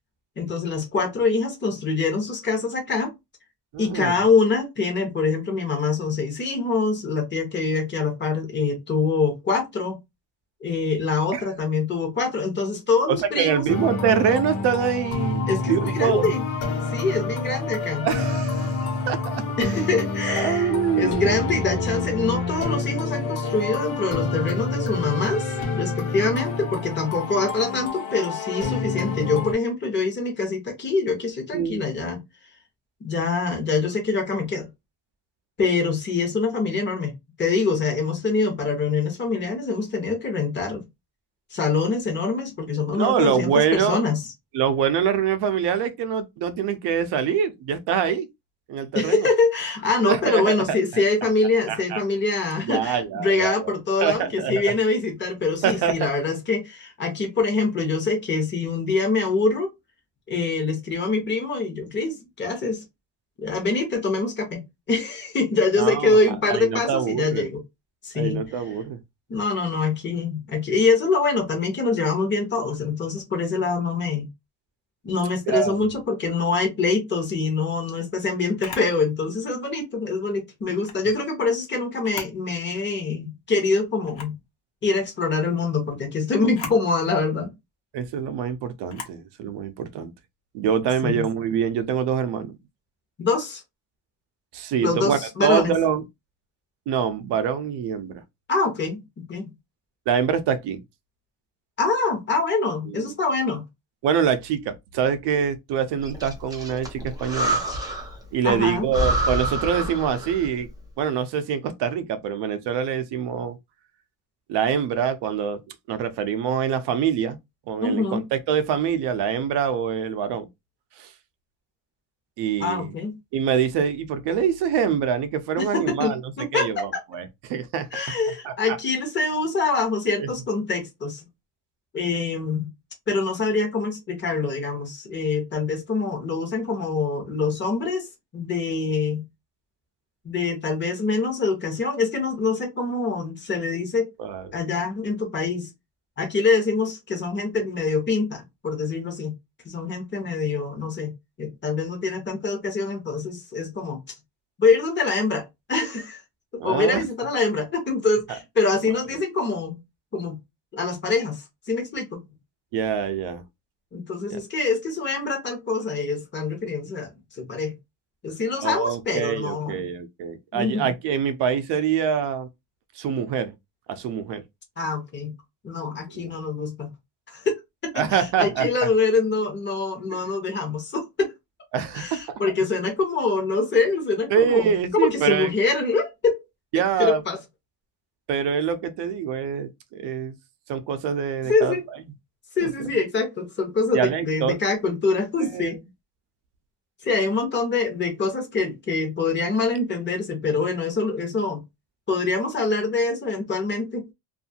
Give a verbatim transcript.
Entonces, las cuatro hijas construyeron sus casas acá y cada una tiene, por ejemplo, mi mamá son seis hijos, la tía que vive aquí a la par eh, tuvo cuatro, eh, la otra también tuvo cuatro. Entonces, todos O los sea que en el primos, mismo terreno están ahí. es que es muy grande. Sí, es bien grande acá. Es grande y da chance. No todos los hijos han construido dentro de los terrenos de sus mamás, respectivamente, porque tampoco da para tanto, pero sí suficiente. Yo, por ejemplo, yo hice mi casita aquí, yo aquí estoy tranquila, ya, ya, ya yo sé que yo acá me quedo. Pero sí es una familia enorme. Te digo, o sea, hemos tenido para reuniones familiares, hemos tenido que rentar salones enormes porque somos más No, de lo doscientas bueno, personas. lo bueno en la reunión familiar es que no, no tienen que salir, ya estás ahí, en el terreno. Ah, no, pero bueno, sí, sí hay familia, sí hay familia Ya, ya, regada ya. por todo lado que sí viene a visitar, pero sí, sí, la verdad es que aquí, por ejemplo, yo sé que si un día me aburro, eh, le escribo a mi primo y yo, Cris, ¿qué haces? Ya, venite, tomemos café. Ya yo sé que No, doy un par ahí de no te pasos y ya aburres, llego. ahí Sí. no te aburres. No, no, no, aquí, aquí. Y eso es lo bueno también, que nos llevamos bien todos. Entonces, por ese lado no me, no me estreso Claro. mucho porque no hay pleitos y no, no está ese ambiente feo. Entonces es bonito, es bonito, me gusta. Yo creo que por eso es que nunca me, me he querido como ir a explorar el mundo, porque aquí estoy muy cómoda, la verdad. Eso es lo más importante, eso es lo más importante. Yo también me Sí, llevo sí. muy bien, yo tengo dos hermanos. Dos, Sí, los do- bueno, dos dos de varones. los, no, varón y hembra. Ah, ok, ok. La hembra está aquí. Ah, ah, bueno, eso está bueno. Bueno, la chica, ¿sabes que estuve haciendo un task con una chica española? Y le Ajá. digo, pues nosotros decimos así, bueno, no sé si en Costa Rica, pero en Venezuela le decimos la hembra cuando nos referimos en la familia, o en el Ujú. contexto de familia, la hembra o el varón. Ah, ok. Y, y me dice, ¿y por qué le dices hembra? Ni que fuera un animal, no sé qué. Yo, "No, pues". Aquí se usa bajo ciertos contextos, eh, pero no sabría cómo explicarlo, digamos. Eh, tal vez como lo usan como los hombres de, de tal vez menos educación. Es que no, no sé cómo se le dice Vale. allá en tu país. Aquí le decimos que son gente medio pinta, por decirlo así, que son gente medio, no sé, que tal vez no tiene tanta educación, entonces es como, voy a ir donde la hembra, o voy a ir a Ah, visitar a la hembra. Entonces, pero así nos dicen como, como a las parejas, ¿sí me explico? ya, ya, Entonces ya. es que es que su hembra tal cosa y están refiriéndose a su pareja. Pues sí lo usamos, Ok, pero ok, no. ok. Allí- Ujú. Aquí en mi país sería su mujer, a su mujer. Ah, ok. No, aquí no nos gusta. Aquí las mujeres no, no, no nos dejamos. Porque suena como, no sé, suena como, Sí, como sí, que su pero mujer, ¿no? ¿Qué le ya, pasa? pero es lo que te digo, es, es- son cosas de, de Sí, cada sí, país, sí, son sí, sí, exacto. Son cosas de, de, de dialectos. cada cultura. Sí. Sí. Sí, hay un montón de, de cosas que, que podrían malentenderse, pero bueno, eso, eso podríamos hablar de eso eventualmente.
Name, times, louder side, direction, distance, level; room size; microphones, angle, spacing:
voice 1, 0.4-3.1 3.8-10.0 10.6-13.6 15.5-16.4 16.9-18.1 19.6-32.2 33.0-34.7 35.6-37.1 37.4-40.9 41.5-44.2 48.9-59.7 60.3-62.8 63.4-64.6 64.9-67.6 68.0-68.4 69.3-74.3 75.0-84.4 84.8-87.5 91.0-91.2 93.2-93.6 94.8-95.7 98.5-99.5 101.8-103.6 108.4-108.9 117.8-118.2 122.6-123.1 125.6-127.0 127.9-131.2 131.9-132.7 133.1-138.1 138.3-139.2 140.2-144.1 144.5-145.7 146.2-149.3 149.6-151.1 151.4-154.0 154.6-156.2 156.5-159.8 160.1-160.4 160.7-162.2 163.9-167.1 167.3-167.8 168.2-169.8 170.5-170.9 174.8-175.3 175.6-176.9 177.3-177.5 177.9-181.3 181.9-186.4 187.0-187.4 191.5-191.8 192.6-195.8 197.0-201.6 202.1-204.0, left 4 dB, 25° left, 0.8 m, -24 dB
voice 2, 3.7-4.1 11.3-11.5 13.1-16.3 18.0-19.8 20.3-21.4 31.5-31.8 42.9-44.0 44.5-48.3 48.7-49.3 50.0-51.3 51.7-52.0 52.6-54.6 55.6-56.1 65.8-67.5 68.1-69.0 75.5-75.9 87.9-90.1 90.5-92.6 94.5-96.0 96.9-98.2 100.1-100.8 102.9-103.1 104.0-107.6 108.3-110.7 111.0-113.6 114.5-115.6 115.9-117.4 117.7-120.5 121.0-121.1 122.4-122.9 123.3-127.9 128.4-128.8 130.2-130.3 144.2-144.5 156.6-157.0 162.7-163.4 164.3-164.4 168.6-172.5 173.0-173.5 173.9-174.4 176.1-176.4 178.0-178.9 180.1-180.2 181.7-182.4 184.3-185.5 186.7-187.2 188.3-190.4 190.7-191.7 192.6-192.7 193.9-194.6 195.4-195.8, right 8 dB, 60° right, 0.6 m, -25 dB
sound 1, 13.7-29.5, left 4 dB, 90° left, 1.0 m, -28 dB
Camera, 78.6-78.9 80.7-81.0 81.9-82.4 82.9-83.0 84.0-84.4 86.4-86.8 88.9-89.2, left 5 dB, 65° left, 1.0 m, -37 dB
Breathing, 106.0-108.2 108.5-108.6 108.9-110.6, right 1 dB, 10° right, 0.5 m, -27 dB
2.6 x 2.4 x 2.7 m
cardioid pair, 165°, 47 cm